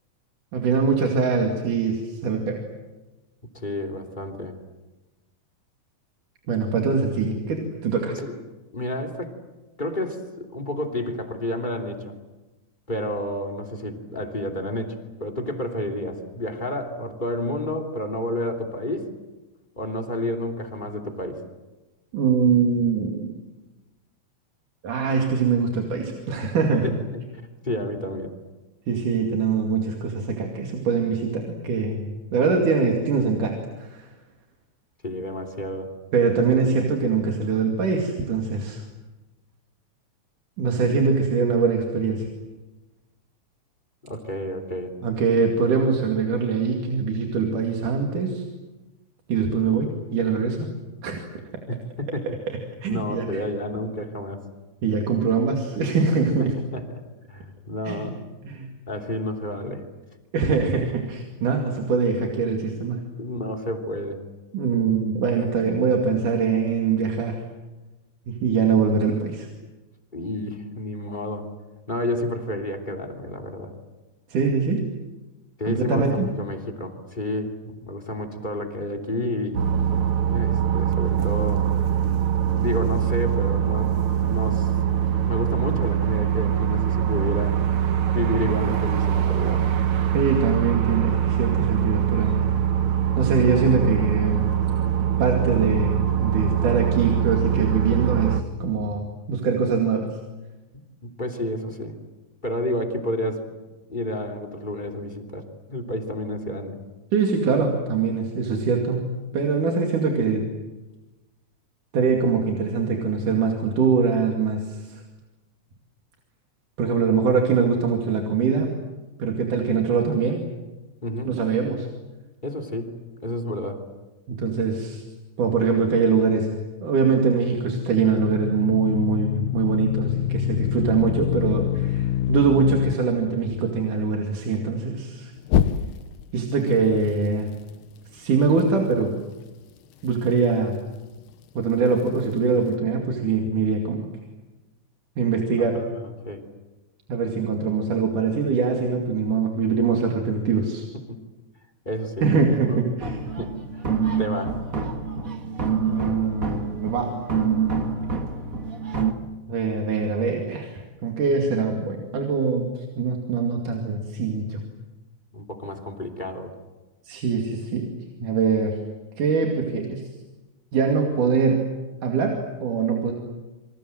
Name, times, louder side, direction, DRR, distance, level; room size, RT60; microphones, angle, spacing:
voice 1, 0.5-2.6 6.5-8.2 22.1-23.3 24.8-27.0 28.9-34.1 36.1-38.8 40.6-42.3 45.0-48.4 49.3-50.7 51.0-51.2 52.8-53.4 54.8-56.5 57.9-58.1 58.5-58.7 60.3-63.0 64.5-67.4 68.3-69.5 74.3-74.9 75.7-76.3 90.1-92.4 93.2-94.5 95.2-100.1 107.1-110.4 111.9-115.0 116.8-118.8 119.2-120.5 121.3-121.9 124.3-125.0 125.4-135.3 136.3-137.5 138.1-139.2 140.0-140.8 141.6-144.1 145.2-145.8 147.1-150.9 152.2-153.2 155.9-157.1 159.5-164.6 167.0-167.9 168.2-168.8 169.2-170.1 170.7-171.7 172.0-173.1, right 5 dB, 75° right, 2 dB, 4.0 m, -23 dB
voice 2, 3.5-4.6 8.1-8.4 8.7-9.3 9.8-12.1 12.9-19.1 19.8-21.4 27.6-28.3 35.0-35.9 44.0-44.9 51.7-52.4 52.9-54.4 56.7-56.8 57.3-58.2 58.9-59.8 63.2-64.2 70.1-71.5 71.9-73.7 75.6-79.7 80.3-81.7 82.6-84.0 84.2-84.7 85.2-87.6 88.1-89.7 100.7-101.9 102.4-103.5 103.9-105.4 105.7-106.8 121.0-121.4 122.4-122.9 123.2-123.9 145.7-146.4 151.1-151.2 151.8-152.8 153.4-153.9 154.2-154.6 165.3-166.5, left 1 dB, 15° left, 3 dB, 2.8 m, -30 dB
sound 1, 79.5-98.4, right 9 dB, 55° right, 1.6 m, -23 dB
sound 2, 127.2-132.9 135.5-136.2, left 11 dB, 85° left, 2.6 m, -25 dB
sound 3, 153.0-159.1, right 6 dB, 30° right, 2.0 m, -26 dB
29.0 x 25.0 x 7.8 m, 1.1 s
omnidirectional pair, 3.6 m